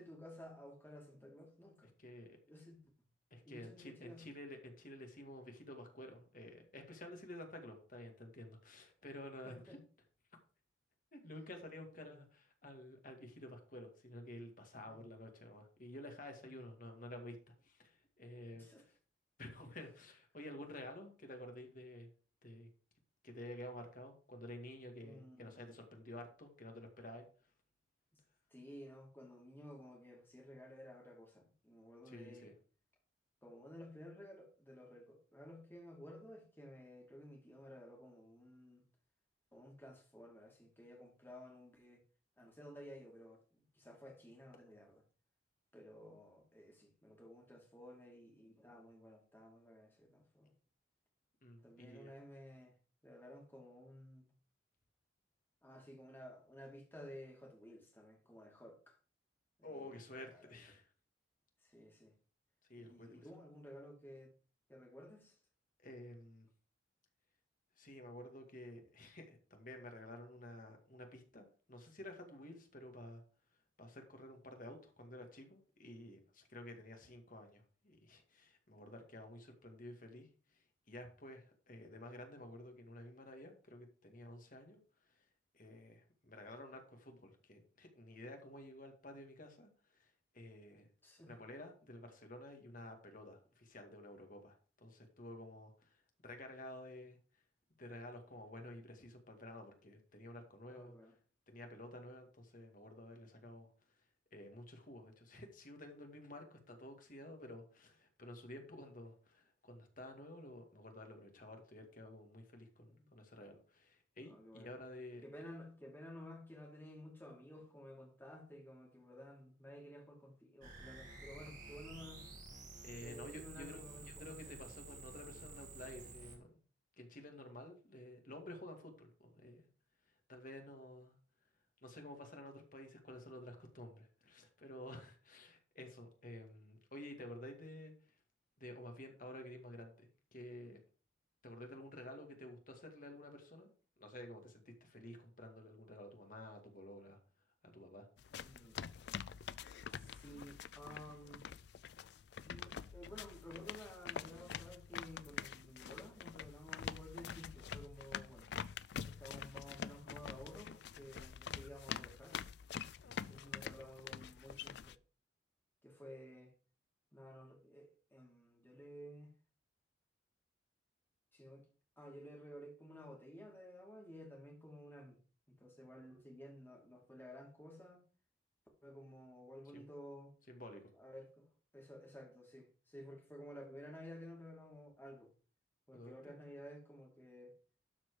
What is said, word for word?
de tu casa a buscar a Santa Claus? Nunca. Es que, sí, es que en, Chile, en, Chile, en Chile le decimos viejito pascuero. Eh, es especial decirle Santa Claus, está bien, te entiendo. Pero no, nunca salía a buscar al, al viejito pascuero, sino que él pasaba por la noche nomás. Y yo le dejaba desayuno, no, no era egoísta. Eh, pero bueno, oye, ¿algún regalo que te acordéis de, de que te haya quedado marcado cuando eres niño, que, mm. que no sé, te sorprendió harto, que no te lo esperabas? Sí, no, cuando niño como que si el regalo era otra cosa. Me acuerdo sí, de, sí. Como uno de los primeros regalos, de los regalos que me acuerdo es que me, creo que mi tío me regaló como un, como un Transformer, así que había comprado en un que, ah, no sé dónde había ido, pero quizás fue a China, no tengo idea, ¿verdad? Pero eh, sí, me compré un Transformer y, y estaba muy bueno, estaba muy bacán ese Transformer. Mm, También y... una vez me regalaron como un... Ah, sí, como una, una pista de Hot Wheels también, como de Hulk. ¡Oh, qué suerte! Sí, sí. sí ¿Y, ¿Y tú, algún regalo que, que recuerdes? Eh, sí, me acuerdo que también me regalaron una, una pista. No sé si era Hot Wheels, pero para pa hacer correr un par de autos cuando era chico. Y no sé, creo que tenía cinco años. Y me acuerdo que quedaba muy sorprendido y feliz. Y ya después, eh, de más grande, me acuerdo que en una misma Navidad, creo que tenía once años, Eh, me regalaron un arco de fútbol que ni idea cómo llegó al patio de mi casa, eh, una polera del Barcelona y una pelota oficial de una Eurocopa. Entonces estuve como recargado de, de regalos como buenos y precisos para el verano, porque tenía un arco nuevo, bueno. tenía pelota nueva, entonces me acuerdo de haberle sacado eh, muchos jugos. De hecho, sigo teniendo el mismo arco, está todo oxidado, pero, pero en su tiempo cuando, cuando estaba nuevo lo, me acuerdo de haberlo aprovechado harto y haber quedado muy feliz con, con ese regalo. Ey, no, qué, bueno. y ahora de... qué, pena, qué pena nomás que no tenéis muchos amigos, como me contaste, y como que por verdad nadie quería jugar contigo. Pero bueno, qué bueno. Eh, no, yo, yo, creo, yo creo que te pasó con otra persona en Outlier, eh, que en Chile es normal, eh, los hombres juegan fútbol. Eh, tal vez no, no sé cómo pasará en otros países, cuáles son otras costumbres, pero eso. Eh, oye, ¿y te acordáis de, de, o más bien ahora que eres más grande, que te acordáis de algún regalo que te gustó hacerle a alguna persona? No sé, cómo te sentiste feliz comprándole algún regalo a tu mamá, a tu polola, a tu papá. Sí, um, eh, bueno, recuerdo una vez que con mi polola nos regalamos un igual de sitio, fue como, bueno, estábamos más o menos modo de ahorro, que íbamos a dejar. Entonces me regalamos algo muy simple, que fue, no, no, eh, eh, yo le, si no, Ah, yo le regalé como una botella de agua y ella también como una... Entonces igual, si bien no, no fue la gran cosa, fue como igual bonito... Sim- simbólico. A ver, eso, exacto, sí. Sí, porque fue como la primera Navidad que nos regalamos algo. Porque uh-huh. otras Navidades como que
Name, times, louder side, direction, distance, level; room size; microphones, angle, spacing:
voice 1, 0.0-1.9 2.5-2.8 3.4-4.3 9.4-9.8 12.1-12.2 14.8-15.0 16.4-16.6 18.5-18.8 25.0-25.6 28.5-32.5 33.4-38.8 39.5-42.0 42.4-45.0 45.7-50.5 51.6-52.7 53.0-54.3 55.6-59.0 59.6-60.5 61.6-62.2 62.8-64.3 64.7-65.4 91.0-91.3 100.7-101.2 112.9-113.1 114.2-114.7 115.2-122.3 123.0-124.6 142.1-142.2 148.4-148.8 149.9-151.4 152.4-158.5 159.1-162.4 163.1-165.0 165.8-166.5 167.1-169.3 171.3-171.6 172.0-175.2 175.5-178.0 178.8-180.3 181.0-181.5 181.7-185.3 185.9-187.5, equal, 10° left, 2.4 m, -54 dB
voice 2, 2.0-2.4 3.3-9.8 11.1-18.9 19.4-22.1 22.4-22.7 23.2-27.3 32.1-32.5 51.4-52.1 59.6-60.9 62.7-63.3 65.8-66.5 67.8-73.2 73.8-84.8 85.1-85.2 85.5-90.9 91.3-97.2 97.8-101.1 101.5-103.7 104.3-115.2 122.8-126.6 127.0-129.6 130.3-131.2 131.8-138.2 138.6-140.8 141.4-143.7 144.0-147.2 147.6-148.1 163.0-163.3 179.7-179.8 180.5-180.8 185.9-186.3, left 1 dB, 45° left, 2.1 m, -52 dB
sound 1, 120.6-126.4, right 3 dB, 45° right, 2.7 m, -52 dB
sound 2, 148.2-165.0, left 8 dB, 60° left, 0.4 m, -46 dB
12.5 x 4.6 x 4.8 m
head